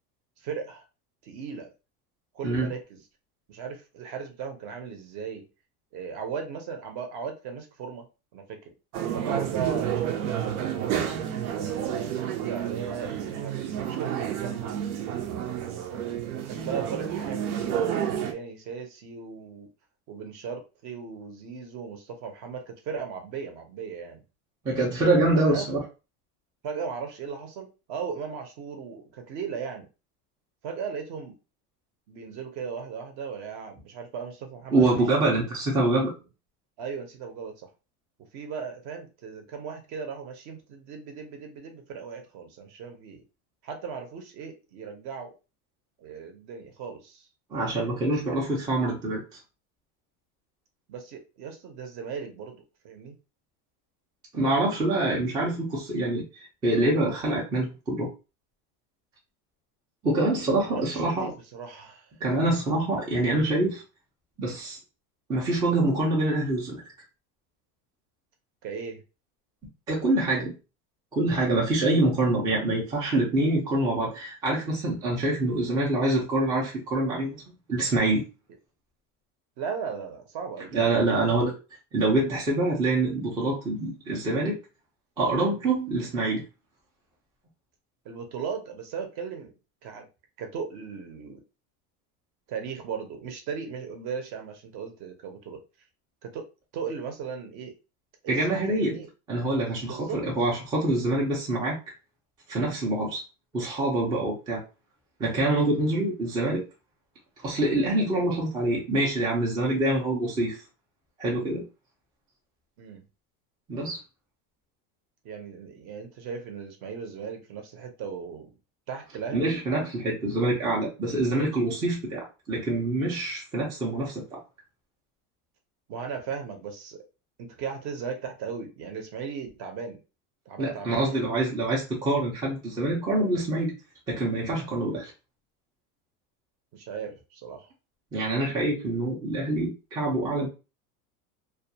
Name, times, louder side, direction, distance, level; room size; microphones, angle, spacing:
voice 1, 0.4-0.8 1.2-1.7 2.3-3.0 3.5-5.4 5.9-8.1 8.3-8.6 9.1-11.0 11.5-14.7 15.2-19.7 20.1-24.2 25.3-25.7 26.6-29.9 30.6-31.4 32.1-35.0 36.8-37.7 38.3-43.2 43.6-45.3 46.0-47.3 50.9-53.1 60.6-62.1 68.6-69.0 79.6-80.8 88.0-89.5 89.8-90.1 90.4-91.4 92.5-95.6 96.2-96.4 96.7-97.7 98.2-99.1 99.8-100.2 112.8-113.0 115.2-118.5 118.9-119.5 125.9-127.0 127.4-130.0 130.5-131.2 136.7-137.7, right 6 dB, 40° right, 0.7 m, -37 dB
sound 1, 8.9-18.3, right 9 dB, 85° right, 0.6 m, -30 dB
voice 2, 24.6-25.8 34.7-36.1 47.5-49.4 54.3-56.2 56.6-58.1 60.0-61.3 62.2-63.8 64.4-64.8 65.3-66.8 69.9-70.5 71.1-77.4 77.7-78.2 80.7-81.5 81.9-84.6 85.2-86.4 98.3-99.0 99.3-101.8 102.5-103.2 103.5-104.6 105.2-106.6 107.4-110.6 111.2-111.6 113.7-114.0 119.3-124.4 130.6-133.7 134.1-135.1 138.1-140.5, right 2 dB, 10° right, 0.3 m, -25 dB
2.3 x 2.2 x 2.7 m
supercardioid pair, 140°, 43 cm